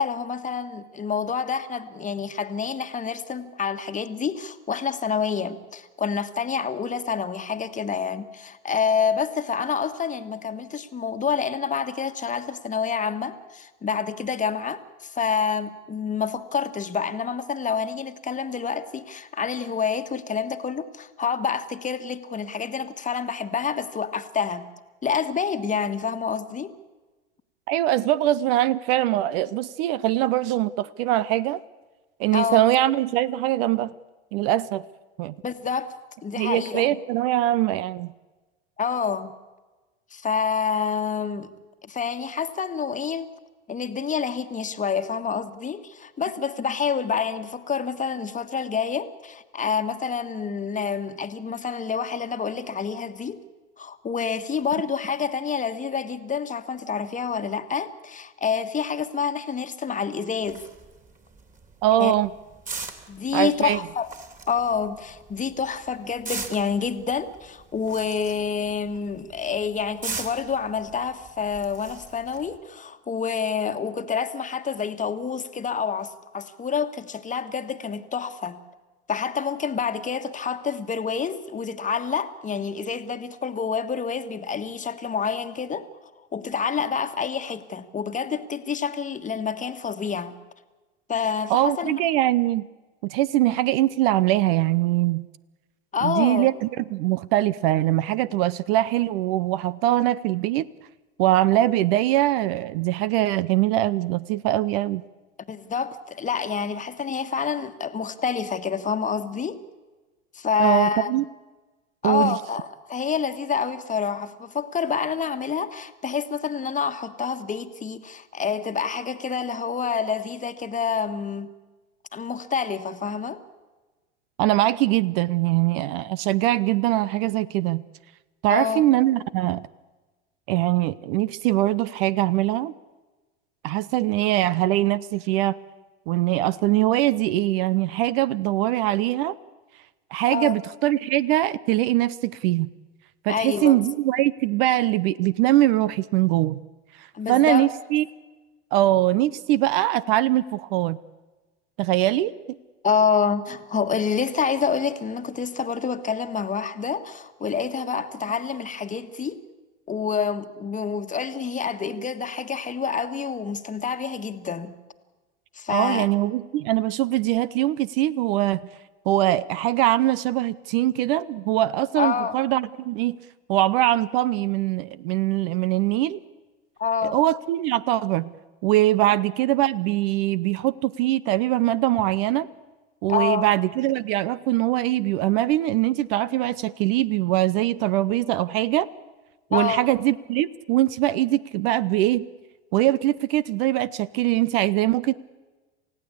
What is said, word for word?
لو هو مثلا الموضوع ده احنا يعني خدناه ان احنا نرسم على الحاجات دي واحنا في ثانوية، كنا في تانية او اولى ثانوي حاجة كده يعني. آه بس فانا اصلا يعني ما كملتش في الموضوع لان انا بعد كده اتشغلت في ثانوية عامة، بعد كده جامعة، فما فكرتش بقى. انما مثلا لو هنيجي نتكلم دلوقتي عن الهوايات والكلام ده كله، هقعد بقى افتكر لك، وان الحاجات دي انا كنت فعلا بحبها بس وقفتها لاسباب، يعني فاهمة قصدي. ايوه، اسباب غصب عنك فعلا. ما- بصي، خلينا برضو متفقين على حاجه، ان اه ثانويه عامه مش عايزه حاجه جنبها للاسف. بالظبط دي هي حقيقة. كفايه ثانويه عامه يعني. اه ف فيعني حاسه انه ايه، ان الدنيا لهتني شويه، فاهمه قصدي. بس بس بحاول بقى، يعني بفكر مثلا الفتره الجايه آه مثلا آم، اجيب مثلا اللوحه اللي انا بقولك عليها دي. وفي برضو حاجه تانية لذيذه جدا، مش عارفه انت تعرفيها ولا لا. آه في حاجه اسمها ان احنا نرسم على الازاز. اه، دي عارفاه. تحفة. اه دي تحفة بجد يعني جدا. و يعني كنت برضو عملتها في وانا في ثانوي. و... وكنت راسمة حتى زي طاووس كده او عص... عصفورة، وكانت شكلها بجد كانت تحفة. فحتى ممكن بعد كده تتحط في برواز وتتعلق، يعني الازاز ده بيدخل جواه برواز بيبقى ليه شكل معين كده، وبتتعلق بقى في اي حتة، وبجد بتدي شكل للمكان فظيع. ف- اه، فحاسة ان وحاجه يعني، وتحسي ان حاجه انت اللي عاملاها يعني. دي ليها اه حاجات مختلفه لما حاجه تبقى شكلها حلو وحطاها انا في البيت وعاملاها بايديا. دي حاجه جميله قوي، لطيفه قوي قوي. بالظبط. لا يعني بحس ان هي فعلا مختلفة كده، فاهمة قصدي. ف اه، طب اه قولي. ف- فهي لذيذة قوي بصراحة. فبفكر بقى ان انا اعملها، بحيث مثلا ان انا احطها في بيتي. آه تبقى حاجة كده اللي هو لذيذة كده، م- مختلفة، فاهمة. انا معاكي جدا يعني، اشجعك جدا على حاجه زي كده. تعرفي اه ان انا يعني نفسي برضه في حاجه اعملها، حاسه ان هي هلاقي نفسي فيها. وان هي اصلا الهوايه دي ايه يعني؟ حاجه بتدوري عليها، حاجه اه بتختاري حاجه تلاقي نفسك فيها، فتحسي ايوه ان دي هوايتك بقى اللي ب- بتنمي روحك من جوه. فانا بالظبط. نفسي، اه نفسي بقى اتعلم الفخار. تخيلي. اه هو اللي لسه عايزه اقولك ان انا كنت لسه برضو بتكلم مع واحده، ولقيتها بقى بتتعلم الحاجات دي. و- وبتقول ان هي قد ايه بجد حاجه حلوه قوي ومستمتعه بيها جدا. ف اه يعني، هو بصي، انا بشوف فيديوهات ليهم كتير. هو هو حاجه عامله شبه التين كده. هو اصلا الفخار اه ده عارفين ايه؟ هو عباره عن طمي من من من النيل. اه هو طين يعتبر. وبعد كده بقى بي بيحطوا فيه تقريبا ماده معينه. اه وبعد كده بقى بيعرفوا ان هو ايه، بيبقى مرن، ان انت بتعرفي بقى تشكليه، بيبقى زي ترابيزه او حاجه. والحاجه اه دي بتلف، وانت بقى ايدك بقى بايه، وهي بتلف كده تفضلي بقى تشكلي اللي انت عايزاه. ممكن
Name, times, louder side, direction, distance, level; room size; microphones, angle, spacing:
voice 1, 0.0-24.7 25.0-26.7 32.3-32.6 35.4-35.9 36.2-36.9 38.8-39.3 40.1-41.5 41.8-43.3 43.7-53.4 53.8-60.7 61.9-62.2 63.1-64.1 64.5-78.6 79.1-85.9 86.3-90.4 91.1-92.0 95.9-96.5 105.5-109.6 110.3-111.1 112.0-121.5 122.1-123.4 128.5-128.9 140.3-140.6 143.3-143.8 147.1-147.7 152.8-159.4 159.9-164.7 165.5-166.1 171.9-172.4 176.8-177.2 179.1-179.2 183.1-183.5 189.5-189.8, left 6 dB, 20° left, 1.5 m, -27 dB
voice 2, 27.7-31.6 32.2-33.9 34.3-34.8 35.2-35.3 36.4-38.1 61.8-62.3 63.3-63.8 91.5-92.7 93.0-95.3 96.0-100.7 101.2-105.0 110.6-111.2 112.0-112.4 124.4-127.8 128.4-129.7 130.5-132.7 133.6-135.5 136.1-139.4 140.1-142.7 143.2-146.6 147.3-148.0 148.7-151.0 151.8-152.3 165.7-168.6 169.1-173.2 173.5-176.2 177.0-178.3 178.6-182.5 183.0-188.9 189.5-192.2 192.7-195.1, right 15 dB, 55° right, 0.8 m, -22 dB
sound 1, 60.4-72.6, right 4 dB, 20° right, 3.2 m, -40 dB
28.5 x 16.0 x 8.5 m
hypercardioid pair, 85°, 35 cm